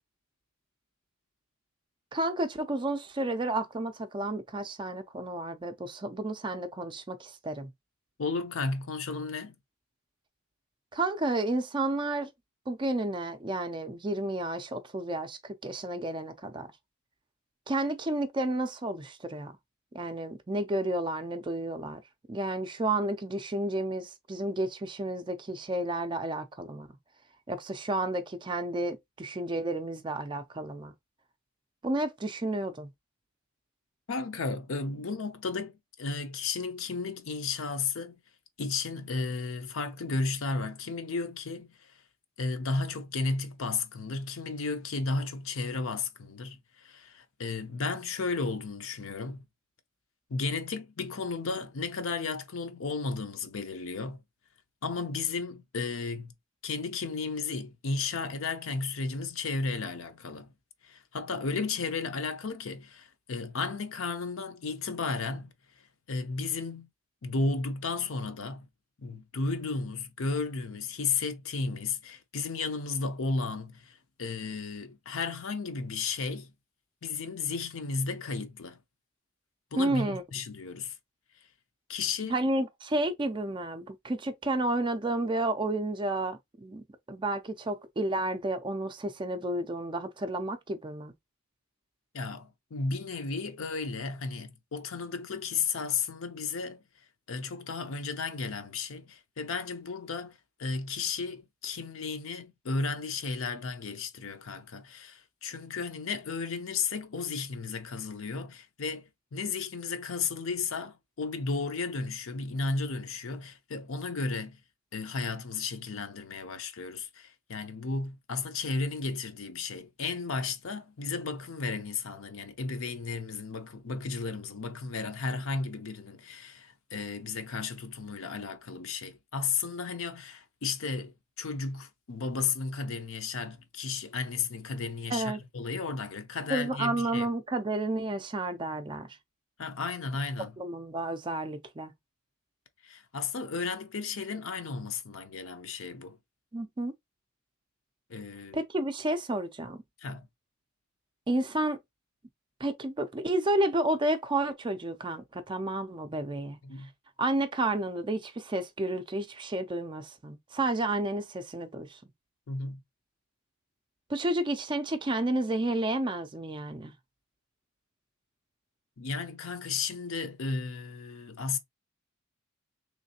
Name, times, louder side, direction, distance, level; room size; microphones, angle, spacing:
voice 1, 2.1-7.7 10.9-12.3 12.7-16.7 17.7-19.5 19.9-22.0 22.3-26.9 27.5-30.9 31.8-32.9 79.8-80.2 82.3-91.1 135.1-135.4 136.5-139.2 140.6-141.9 146.5-146.9 148.5-149.8 151.3-151.8 152.6-156.6 157.2-162.0 164.1-166.9, right 1 dB, 20° right, 0.4 m, -31 dB
voice 2, 8.2-9.5 34.1-38.2 38.6-42.0 42.4-49.5 50.3-54.2 54.8-56.3 56.6-60.5 60.8-65.5 66.1-66.9 67.2-68.7 69.0-76.5 77.0-78.8 79.7-81.0 81.9-82.4 92.1-96.8 97.3-114.6 114.9-137.3 139.6-140.6 142.8-146.2 148.1-148.6 150.0-150.3 156.6-156.9 162.5-162.8 169.0-171.6, left 4 dB, 65° left, 0.6 m, -34 dB
3.2 x 3.2 x 2.8 m
head